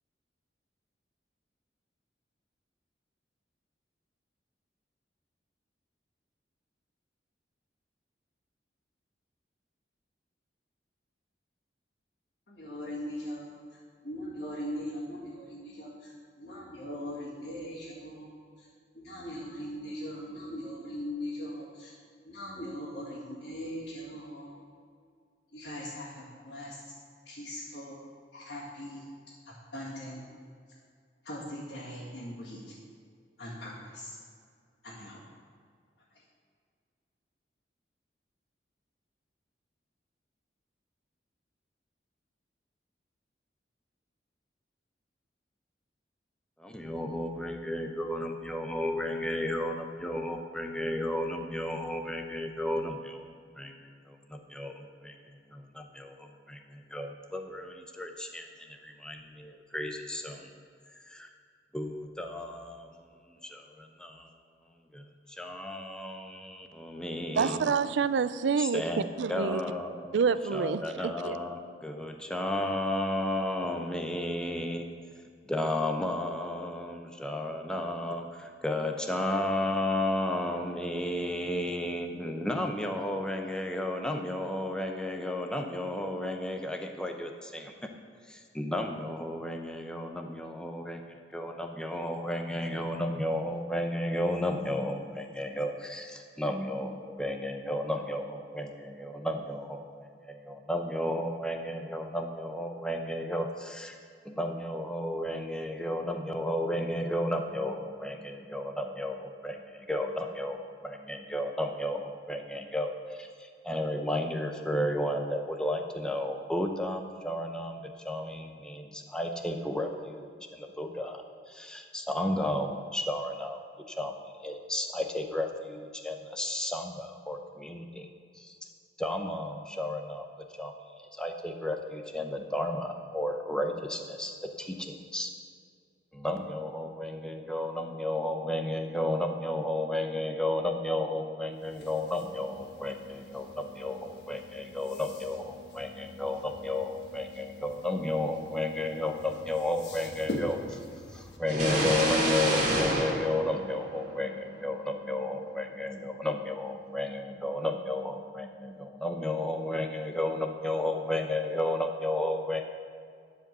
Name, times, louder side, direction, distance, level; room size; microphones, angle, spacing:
voice 1, 12.5-13.6 14.0-18.3 18.6-18.7 18.9-21.9 22.2-24.6 25.5-26.8 27.3-28.0 28.3-29.0 29.5-30.2 31.2-32.7 33.4-34.2 34.8-35.2, equal, 70° left, 2.1 m, -40 dB
voice 2, 46.6-53.2 53.5-53.7 54.1-55.1 55.5-60.5 61.0-61.3 61.7-64.3 64.9-67.7 68.6-70.2 70.5-74.9 75.5-87.7 88.3-104.0 104.2-123.6 123.9-128.1 128.3-128.6 129.0-130.3 130.5-130.7 131.1-135.3 136.1-150.8 151.1-162.6, left 1 dB, 5° left, 0.6 m, -33 dB
voice 3, 67.4-68.8 69.2-69.6 70.1-71.4, right 6 dB, 85° right, 0.4 m, -27 dB
sound 1, 141.5-151.4, left 1 dB, 85° left, 1.2 m, -44 dB
sound 2, 151.5-154.3, right 1 dB, 45° right, 2.7 m, -28 dB
10.5 x 5.1 x 6.7 m
head